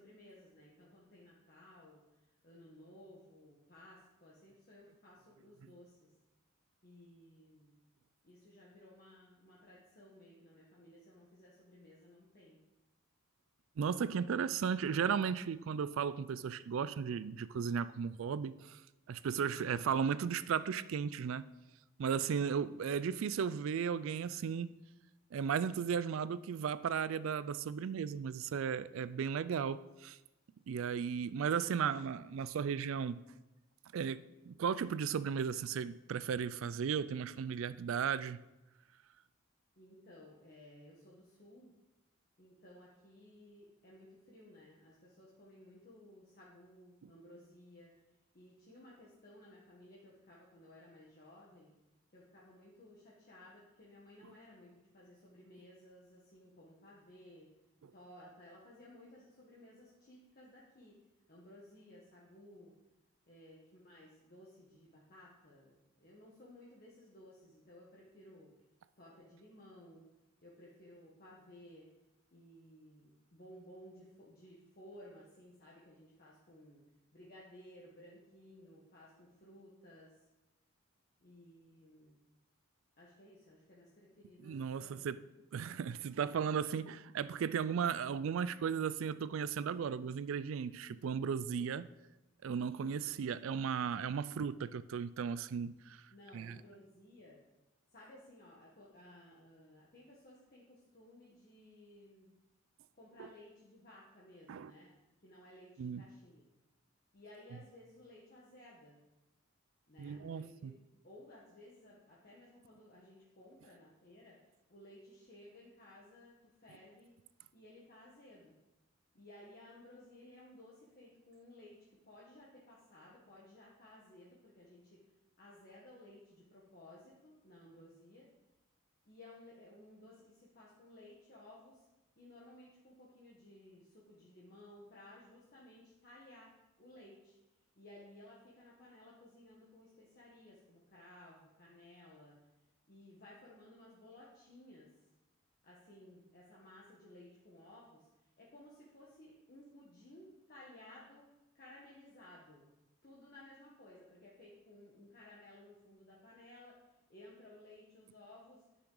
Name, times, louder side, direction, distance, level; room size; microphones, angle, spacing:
voice 1, 0.0-2.2 2.4-6.1 6.8-7.8 8.2-12.6 39.8-41.7 42.4-47.9 48.3-51.7 52.1-57.5 57.9-61.0 61.3-62.7 63.3-68.5 69.0-70.1 70.4-71.9 72.3-76.8 77.1-80.2 81.2-82.2 83.0-85.3 96.1-97.4 97.9-102.3 103.0-105.0 105.2-106.5 107.1-109.0 109.9-110.7 111.0-114.4 114.7-117.1 117.5-118.5 119.1-125.0 125.4-128.3 129.0-131.8 132.2-137.4 137.8-142.4 142.9-145.0 145.6-148.1 148.4-151.3 151.5-152.7 153.0-156.8 157.1-158.6, left 1 dB, 45° left, 1.2 m, -57 dB
voice 2, 13.8-18.8 19.1-21.5 22.0-24.7 25.3-30.2 30.7-33.2 33.9-38.4 84.4-85.2 85.5-91.9 92.4-96.0 96.3-96.6 103.2-103.3 104.5-104.7 105.8-106.0 110.0-110.7, right 7 dB, 65° right, 0.3 m, -35 dB
9.9 x 6.2 x 3.8 m
head